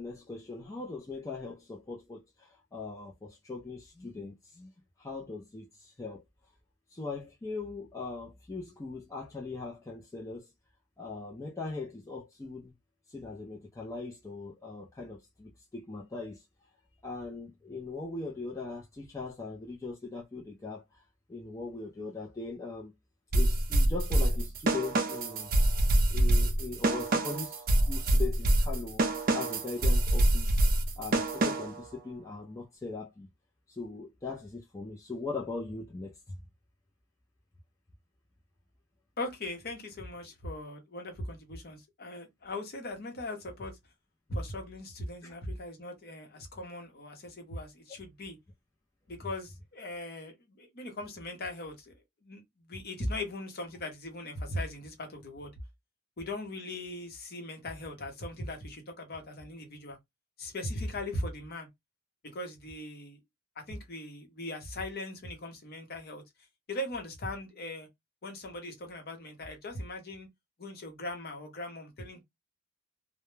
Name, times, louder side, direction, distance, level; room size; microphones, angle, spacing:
voice 1, 0.0-4.7 5.0-6.2 6.9-10.5 11.0-12.7 13.1-16.4 17.0-21.0 21.3-22.9 23.3-25.5 26.1-29.0 29.3-30.6 31.0-33.3 33.7-36.4 45.2-45.3, left 3 dB, 15° left, 0.3 m, -40 dB
sound 1, 23.3-31.8, right 1 dB, 40° right, 0.5 m, -26 dB
voice 2, 39.2-43.8 44.3-48.4 49.1-51.9 52.2-55.5 56.2-60.0 60.4-61.7 62.3-63.2 63.6-66.2 66.7-67.9 68.2-70.3 70.6-72.2, left 1 dB, 45° left, 0.7 m, -39 dB
2.2 x 2.0 x 3.0 m
head